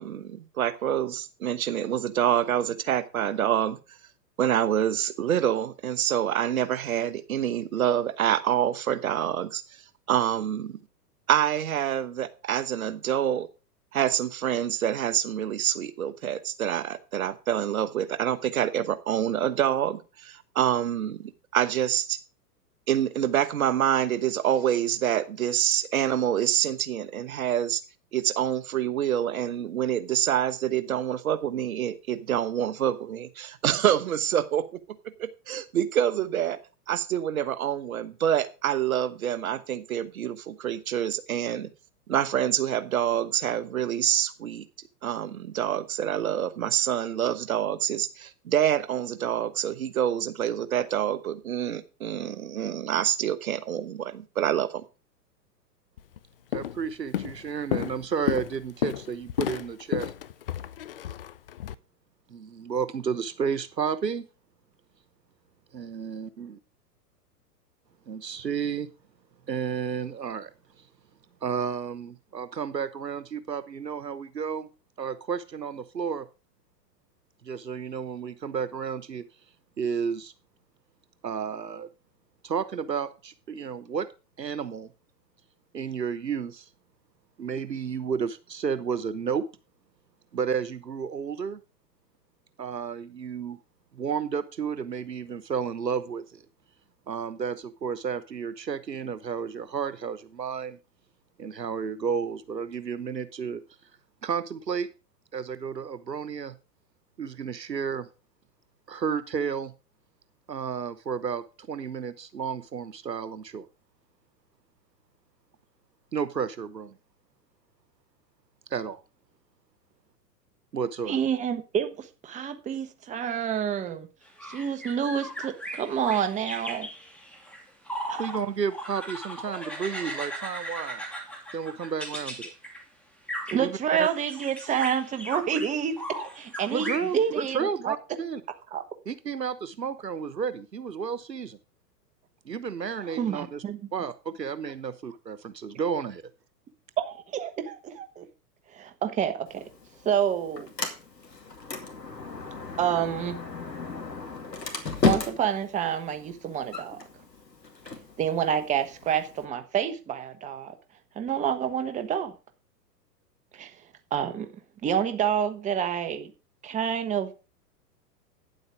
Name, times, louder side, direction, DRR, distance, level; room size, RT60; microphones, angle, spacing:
voice 1, 0.0-3.8 4.4-9.6 10.1-10.7 11.3-13.5 13.9-22.2 22.9-27.8 28.1-34.8 35.2-36.6 36.9-41.7 42.1-44.6 45.0-54.8, right 10 dB, 55° right, 14 dB, 1.1 m, -26 dB
Walk footsteps, 56.0-56.2 56.5-56.9 57.1-61.8, left 11 dB, 40° left, 0.4 m, -31 dB
voice 2, 56.5-60.1 62.3-64.3 65.7-66.6 68.1-68.9 69.5-70.5 71.4-74.7 75.0-76.3 77.4-79.2 79.8-80.3 81.2-81.9 82.4-84.1 84.4-84.9 85.7-86.6 87.4-89.4 90.3-91.6 92.6-93.6 93.9-96.4 97.1-100.8 101.4-103.6 104.2-104.9 105.3-106.5 107.2-108.1 108.9-109.7 110.5-113.7 116.1-117.0 118.7-119.0 120.7-121.2 128.2-131.0 131.5-132.5 133.6-134.1 136.7-138.4 139.1-141.6 142.4-143.6 143.9-146.2, right 6 dB, 80° right, 14 dB, 1.1 m, -32 dB
voice 3, 121.1-124.1 124.5-126.9 128.1-128.3 133.5-137.9 138.7-138.8 143.0-143.8 147.0-148.2 148.7-149.6 150.0-150.7 152.8-153.4 154.7-157.0 158.2-160.7 161.2-162.3 163.5-163.7 164.1-164.5 164.8-166.3 166.6-167.3, right 8 dB, 15° right, 8 dB, 1.2 m, -28 dB
sound 1, 124.3-128.4 128.7-132.8 133.3-133.7 134.0-137.5, right 1 dB, ahead, 2.7 m, -37 dB
Sliding door, 149.5-159.5, left 5 dB, 80° left, 2.4 m, -34 dB
10.0 x 8.0 x 5.1 m, 0.32 s
figure-of-eight pair, 110°, 49 cm